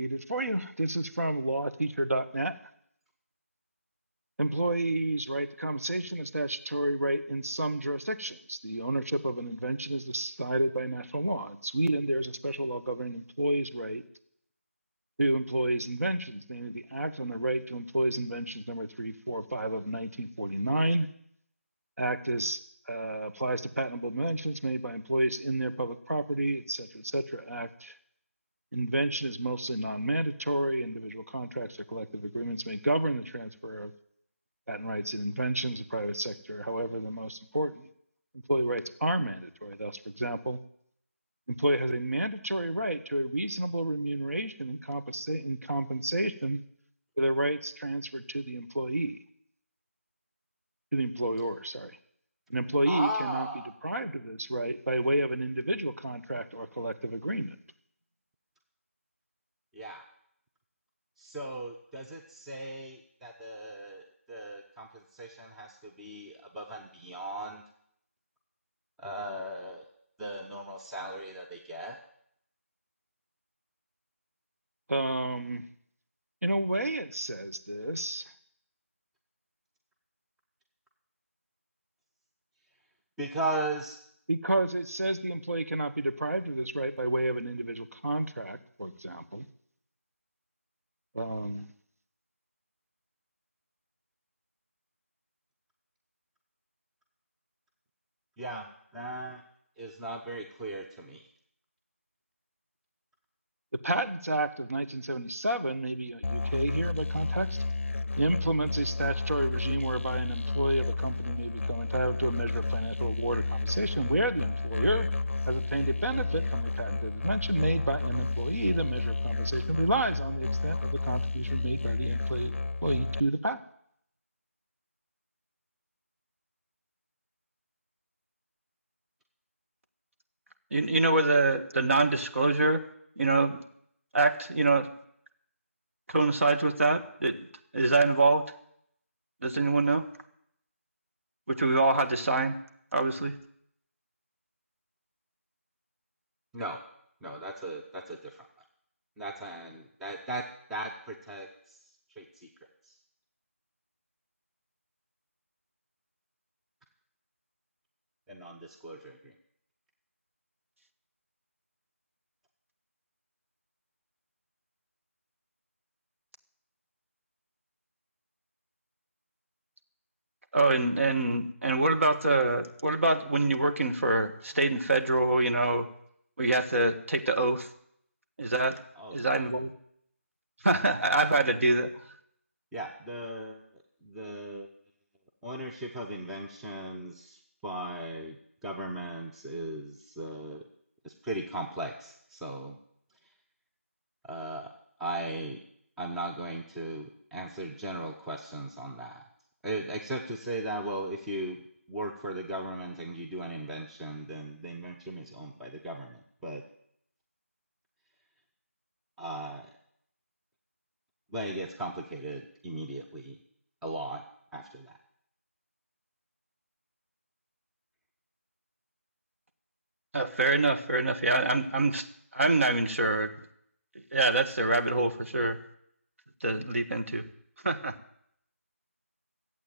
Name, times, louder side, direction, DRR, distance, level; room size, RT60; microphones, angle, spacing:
voice 1, 0.0-2.6 4.4-14.0 15.2-21.1 22.0-22.6 22.9-28.0 28.7-33.9 34.7-37.9 38.5-40.6 41.5-46.6 47.2-49.2 50.9-52.0 52.5-53.5 53.8-57.6 74.9-75.6 76.4-78.2 84.3-89.5 91.1-91.7 103.8-107.5 108.2-115.1 115.5-122.5 122.8-123.6, right 1 dB, 80° right, 8 dB, 1.3 m, -30 dB
voice 2, 52.9-53.7 59.7-60.0 61.2-67.6 69.0-69.8 70.2-72.0 83.2-84.0 98.4-98.7 98.9-99.4 99.8-101.2 146.5-146.8 147.2-148.4 149.2-150.4 150.7-151.8 152.2-152.5 152.9-153.0 158.3-159.3 179.0-179.4 182.7-183.7 184.0-184.7 185.4-190.6 191.0-192.8 194.2-194.7 195.0-195.6 196.0-199.2 199.6-201.6 201.9-206.6 209.2-209.7 211.3-213.4 213.8-214.2 214.5-215.0, right 1 dB, 5° right, -2 dB, 0.6 m, -37 dB
Musical instrument, 106.2-123.2, left 3 dB, 55° left, 0.6 m, -31 dB
voice 3, 130.7-132.8 133.2-133.6 134.1-134.9 136.1-137.4 137.7-138.4 139.4-140.0 141.5-142.6 142.9-143.3 170.5-175.9 176.4-177.7 178.4-178.8 179.1-179.7 180.6-181.9 220.1-222.0 222.3-223.3 224.1-225.6 226.4-227.2 227.6-227.9, right 2 dB, 60° right, 5 dB, 1.7 m, -25 dB
14.5 x 8.3 x 9.2 m, 0.70 s
figure-of-eight pair, 160°, 8 cm